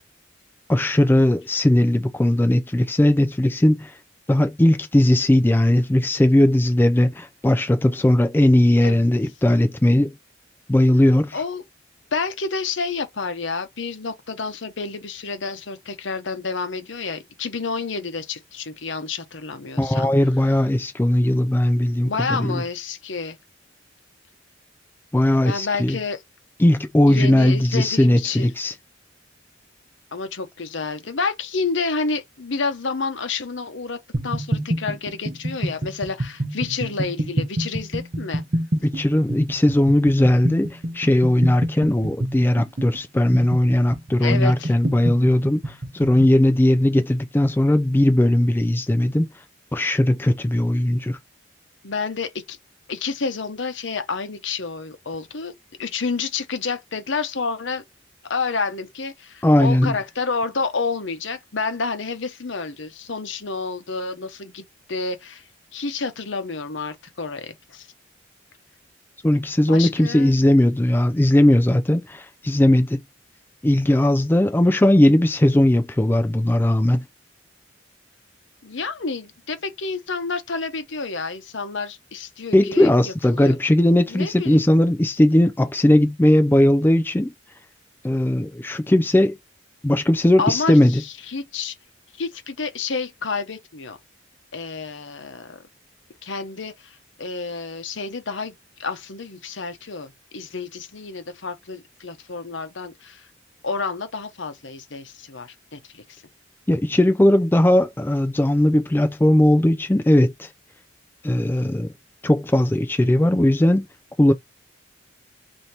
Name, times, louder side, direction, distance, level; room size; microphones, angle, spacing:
voice 1, 0.7-4.0 4.3-10.2 10.7-11.4 19.8-22.6 25.1-26.0 26.6-28.7 38.8-49.3 49.7-51.2 59.4-60.0 69.2-73.0 73.6-77.1 82.5-87.3 88.0-89.4 89.8-91.0 106.7-110.5 111.2-111.9 112.2-113.9 114.2-114.3, left 1 dB, 10° left, 0.3 m, -18 dB
voice 2, 11.3-11.6 12.1-20.1 22.0-23.4 25.4-26.2 27.1-28.5 30.1-38.4 44.2-44.7 51.8-52.6 52.9-57.8 58.3-65.4 65.7-67.9 69.7-70.4 78.6-83.6 84.1-84.6 90.4-91.8 92.2-94.0 94.5-95.6 96.2-103.3 103.6-106.2, left 4 dB, 70° left, 0.9 m, -29 dB
sound 1, 34.1-46.4, right 1 dB, 40° right, 0.8 m, -28 dB
4.3 x 2.8 x 3.3 m
head